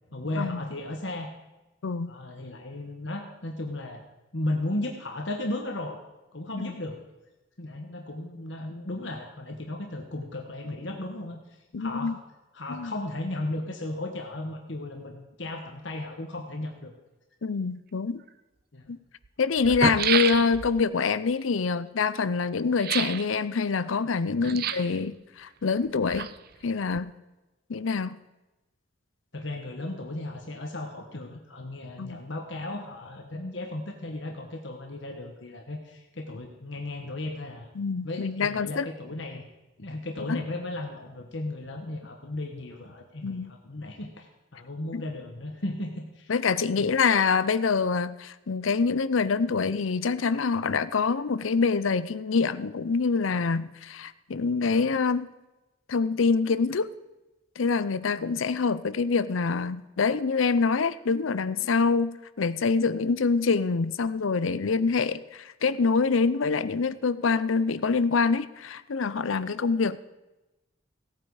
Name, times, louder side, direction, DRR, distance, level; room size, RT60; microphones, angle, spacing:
voice 1, 0.1-1.3 2.1-4.0 4.3-6.0 6.3-7.0 7.6-12.1 12.5-16.9 18.7-18.8 24.4-24.6 29.3-37.7 38.0-39.4 39.8-46.3 46.8-46.9, left 1 dB, 60° left, 2 dB, 1.4 m, -35 dB
voice 2, 1.8-2.1 6.6-6.8 11.7-12.2 12.7-12.9 17.4-18.2 18.9-19.0 19.4-26.3 26.6-27.1 27.7-28.2 32.0-32.2 37.8-38.9 40.3-40.4 43.2-43.5 44.9-45.0 46.3-55.3 55.9-56.9 57.6-70.0, left 4 dB, 75° left, 16 dB, 0.6 m, -25 dB
sound 1, 18.3-18.4 19.2-19.3 19.6-20.8 22.8-23.3 24.4-25.0 25.8-26.6 26.9-27.0, right 7 dB, 50° right, 0.5 m, -29 dB
17.0 x 8.9 x 4.9 m, 1.0 s
head